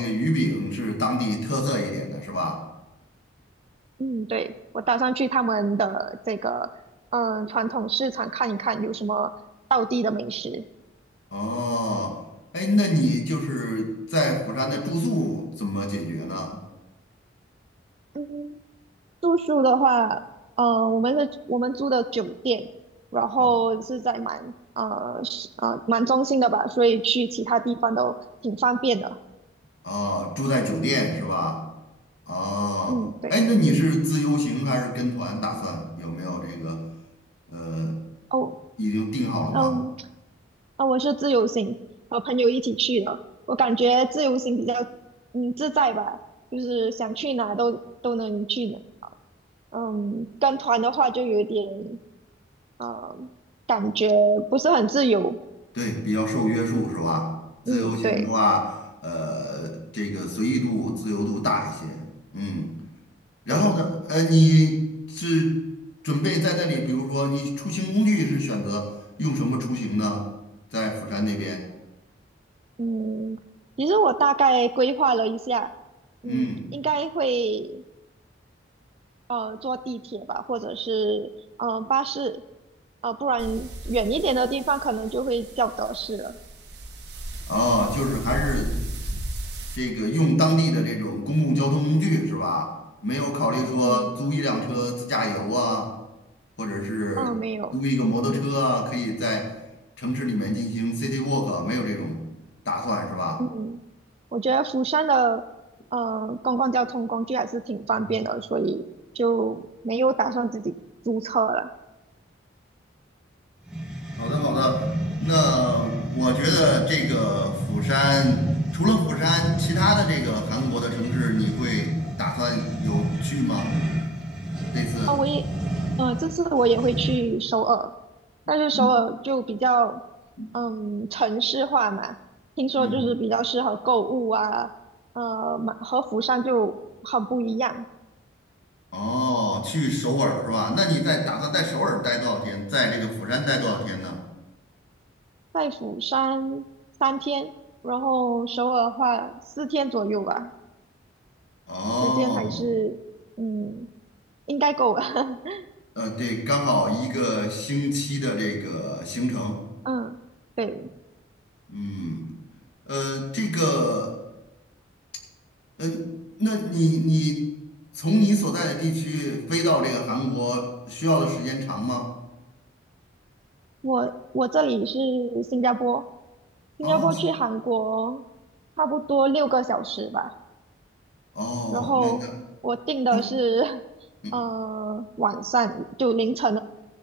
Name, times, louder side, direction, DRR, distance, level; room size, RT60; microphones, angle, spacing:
voice 1, 0.0-2.6 11.3-12.2 12.5-16.6 23.4-23.5 29.8-31.6 32.3-33.0 33.3-36.9 37.5-38.0 38.8-39.8 55.8-57.3 57.7-58.7 59.0-62.0 62.3-62.7 63.5-64.8 65.1-65.6 66.0-68.9 69.2-70.3 70.7-71.6 76.3-76.7 87.5-88.7 89.7-92.7 93.0-95.9 96.6-97.4 97.7-99.5 100.0-102.3 102.7-103.4 107.9-108.1 114.2-114.9 115.2-118.5 118.7-121.9 122.2-123.7 124.7-125.2 128.7-128.9 130.4-130.5 132.8-133.0 138.9-144.2 151.7-152.7 156.0-159.6 161.7-162.3 162.9-164.1 165.8-166.1 166.4-167.5 167.9-172.1 176.8-177.2 181.4-182.3 183.1-183.2 184.2-184.4, equal, 75° left, 2 dB, 2.1 m, -24 dB
voice 2, 4.0-6.7 7.1-9.3 9.7-10.7 18.1-18.6 19.2-20.2 20.6-22.7 23.1-28.1 28.4-29.2 32.9-33.3 38.3-38.6 39.5-40.0 40.8-41.8 42.1-43.2 43.5-44.9 45.3-46.2 46.5-48.8 49.7-52.0 52.8-53.3 53.7-55.4 57.7-58.3 63.5-63.7 72.8-73.4 73.8-75.7 76.2-76.5 76.7-77.8 79.3-81.3 81.6-82.4 83.0-86.4 93.8-94.3 97.2-97.8 103.4-103.8 104.3-105.4 105.9-108.8 109.2-110.7 111.1-111.7 125.1-125.4 126.0-127.9 128.5-130.0 130.5-132.1 132.6-134.7 135.2-136.7 137.0-137.9 145.5-146.6 147.0-147.5 147.8-150.5 152.0-153.0 153.4-153.9 154.5-155.6 159.8-160.2 160.6-160.9 173.8-176.0 176.8-178.2 178.8-180.3 181.7-182.2 182.6-183.8 184.3-186.6, right 4 dB, 35° right, 14 dB, 0.4 m, -24 dB
sound 1, 83.4-89.8, right 1 dB, 60° right, 1.6 m, -34 dB
sound 2, 113.7-127.4, right 1 dB, 5° right, 2.1 m, -29 dB
14.5 x 6.9 x 5.6 m, 0.97 s
head